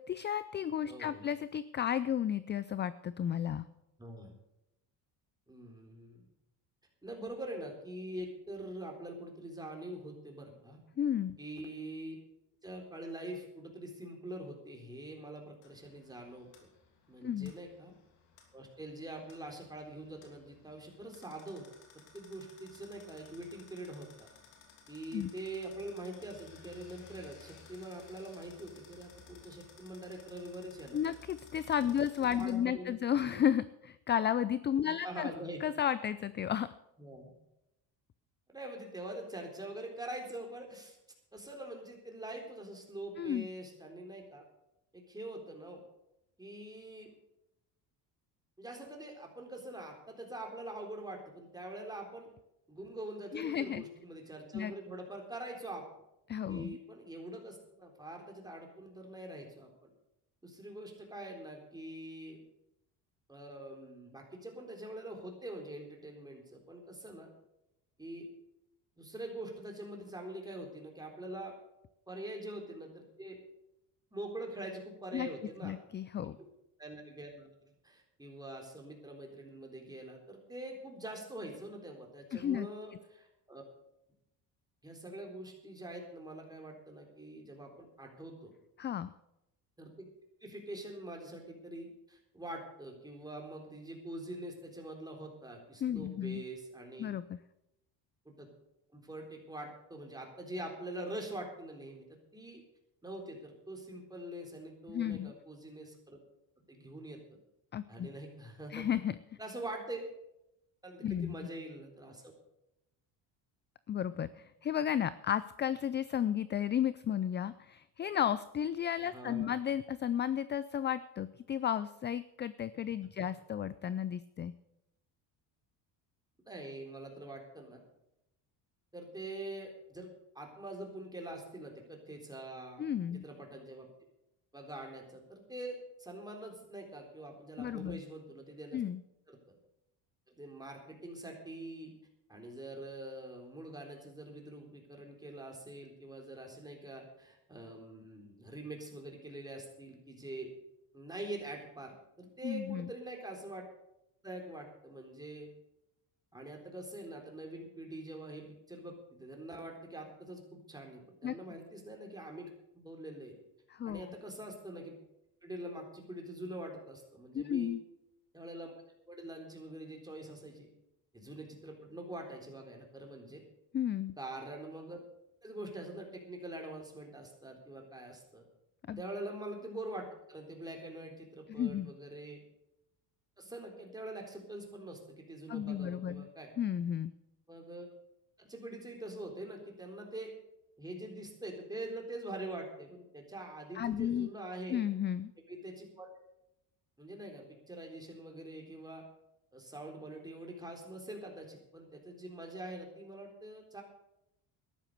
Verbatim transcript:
अतिशय ती गोष्ट हं. आपल्यासाठी काय घेऊन येते असं वाटतं तुम्हाला? हां. हं, हं, हं. नाही बरोबर आहे ना, की एकतर आपल्याला कुठेतरी जाणीव होते बरं का, हं. की त्या काळी लाईफ कुठेतरी सिम्पलर होते हे मला प्रकर्षाने जाणवतं. हं. म्हणजे नाही का, नॉस्टॅल्जिया आपल्याला अशा काळात घेऊन जातं ना, जिथं आयुष्य खरंच साधं होतं. प्रत्येक गोष्टीचं नाही का एक वेटिंग पिरियड होता, की हं. ते आपल्याला माहिती असायचं, की अरे नंतर आहे ना, शक्तिमान आपल्याला माहिती होतं, की अरे आता पुढचं शक्तिमान डायरेक्ट रविवारीच येणार आहे. नक्कीच ते सात तर दिवस वाट वाट बघण्याचा बघून जो कालावधी तुम्हाला हां, हां. कस नाही. कसा वाटायचा तेव्हा? हां. नाही म्हणजे तेव्हा तर चर्चा वगैरे करायचो, पण कसं ना म्हणजे ते लाईफच असं स्लो हं. पेस्ट आणि नाही का, एक हे होतं ना हो, की म्हणजे असं कधी आपण कसं ना, आत्ता त्याचं आपल्याला अवघड वाटतं, पण त्यावेळेला आपण गुंग होऊन जायचो ना इतर गोष्टींमध्ये. चर्चा वगैरे नक्की. थोडंफार करायचो आपण, हो. की पण एवढं कसं ना, फार त्याच्यात अडकून तर नाही राहायचो आपण. दुसरी गोष्ट काय आहे ना, की अं, बाकीचे पण त्याच्या वेळेला होते म्हणजे एंटरटेनमेंटचं. पण कसं ना, की दुसरी एक गोष्ट त्याच्यामध्ये चांगली काय होती ना, की आपल्याला पर्याय जे होते ना, तर ते मोकळं खेळायचे खूप पर्याय होते नक्कीच, ना. नक्की. हो. फिरायला गेला किंवा असं मित्र-मैत्रिणींमध्ये गेला, तर ते खूप जास्त व्हायचं ना तेव्हा. त्याच्यामुळं नक्कीच. अ, ह्या सगळ्या गोष्टी ज्या आहेत ना, मला काय वाटतं ना, की जेव्हा आपण आठवतो, हां. तर ते सिम्प्लिफिकेशन माझ्यासाठी तरी वाटतं किंवा मग ती जी कोझीनेस त्याच्यामधला होता, की हं, स्लो हं. पेस आणि बरोबर. कुठं कम्फर्ट एक वाटतो म्हणजे आता जी आपल्याला रश वाटते ना नेहमी, तर ती नव्हती. तर तो सिम्पलनेस आणि तो नाही का हं. कोझीनेस खरंच ते घेऊन येतं अगदी. आणि नाही का तर असं वाटतंय तर किती हं. मजा येईल ना, तर असं बरोबर. हे बघा ना, आजकालचं जे संगीत आहे, रिमिक्स म्हणूया, हे नॉस्टॅल्जियाला हां. सन्मान दे सन्मान देतं असं वाटतं, की ते व्यावसायिकतेकडे जास्त वळताना दिसतंय. नाही मला तर वाटतं ना, तर ते जर आत्मा जपून केला असतील ना, ते कथेचा, हं. चित्रपटांच्या बाबतीत किंवा गाण्याचा, तर ते सन्मानच नाही का किंवा आपण ज्याला बरोबर. होमेज म्हणतो ना, ते हं. देण्याचं ठरतं. तर ते मार्केटिंगसाठी आणि जर अ, मूळ गाण्याचं जर विद्रुपीकरण केलं असेल किंवा जर असे नाही का रिमिक्स वगैरे केलेले असतील, की जे नाही आहेत ॲट पार, तर ते हं, हं. कुठेतरी नाही का असं वाटतं वाटतं म्हणजे आणि आता कसं आहे ना, आता नवीन पिढी जेव्हा हे पिक्चर बघते, तर त्यांना वाटतं की आत्ताचंच खूप छान आहे. पण त्यांना नक्कीच. माहितीच नाही ना, की आम्ही काय अनुभवलेलं आहे. हो. आणि आता कसं असतं ना, की पिढीला मागची पिढीचं जुनं वाटत असतं. म्हणजे मी हं. त्यावेळेला माझ्या वडिलांची वगैरे जे चॉईस असायची, ते जुने चित्रपट नको वाटायचे बघायला खरं म्हणजे. हं. कारण मग त्याच गोष्टी असतात ना, टेक्निकल ॲडव्हान्समेंट असतात किंवा काय असतं. अगदी. त्यावेळेला मला ते बोर वाटतं. कारण ते ब्लॅक एंड व्हाईट चित्रपट वगैरे कसं ना, की त्यावेळेला एक्सेप्टन्स पण नसतं, की ते जुनं अगदी बघावं बरोबर. किंवा काय. हं, हं. मग अ, आजच्या पिढीचंही तसं होतंय ना, की त्यांना ते हे जे दिसतंय, तर त्यांना तेच भारी वाटतंय. पण त्याच्या आधीचं जे आधी जुनं आहे, हं, हं. मे बी त्याची क्वालिटी म्हणजे नाही का पिक्चरायझेशन वगैरे किंवा साउंड क्वालिटी एवढी खास नसेल कदाचित. पण त्याच्यात जी मजा आहे ना, ती मला वाटतं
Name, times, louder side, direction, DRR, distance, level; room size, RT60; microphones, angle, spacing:
voice 1, 0.0-3.7 11.0-11.4 17.2-17.5 25.1-25.3 30.9-35.3 35.6-36.7 43.2-43.5 53.3-53.8 54.5-54.7 56.3-56.8 75.1-75.3 75.6-76.4 82.3-82.7 88.8-89.1 95.8-96.4 97.0-97.4 104.9-105.3 107.7-108.1 108.7-109.2 111.0-111.3 113.9-124.5 132.8-133.2 137.6-138.0 138.7-139.0 152.4-152.9 161.2-161.3 163.7-164.0 167.3-167.8 173.7-174.1 178.9-179.0 181.5-181.9 185.5-186.3 186.6-187.1 193.7-194.3 194.7-195.3, left 9 dB, 25° left, 16 dB, 0.4 m, -33 dB
voice 2, 0.9-1.3 4.0-4.3 5.5-6.2 7.0-10.8 11.4-12.2 12.6-16.7 17.1-17.9 18.5-21.7 22.1-24.3 24.9-31.1 32.2-33.4 35.0-35.6 37.0-37.3 38.5-41.0 41.3-44.5 44.9-45.8 46.4-47.1 48.6-52.3 52.7-55.9 56.5-59.9 60.4-62.4 63.3-67.3 68.0-68.3 69.0-71.6 72.1-73.4 74.1-75.8 76.2-76.3 76.8-83.6 84.8-88.5 89.8-90.1 90.4-97.1 98.3-98.5 98.9-102.6 103.0-106.2 106.7-107.4 107.9-108.9 109.4-110.0 110.8-112.3 119.1-119.6 126.5-127.8 128.9-132.8 133.1-133.9 134.5-138.8 139.3-139.6 140.3-141.9 142.3-150.5 150.9-153.6 154.2-155.5 156.3-163.4 163.8-165.0 165.4-167.7 168.3-168.7 169.1-170.7 171.1-173.4 174.2-175.0 175.4-178.5 178.9-182.4 183.4-186.5 187.5-187.9 188.4-190.3 190.8-194.8 195.5-196.2 197.0-199.0 199.5-203.8, right 1 dB, 10° right, 1 dB, 3.8 m, -44 dB
sound 1, 15.6-32.5, left 5 dB, 90° left, 3.2 m, -58 dB
13.0 x 11.0 x 6.7 m, 0.86 s
cardioid pair, 110°, 42 cm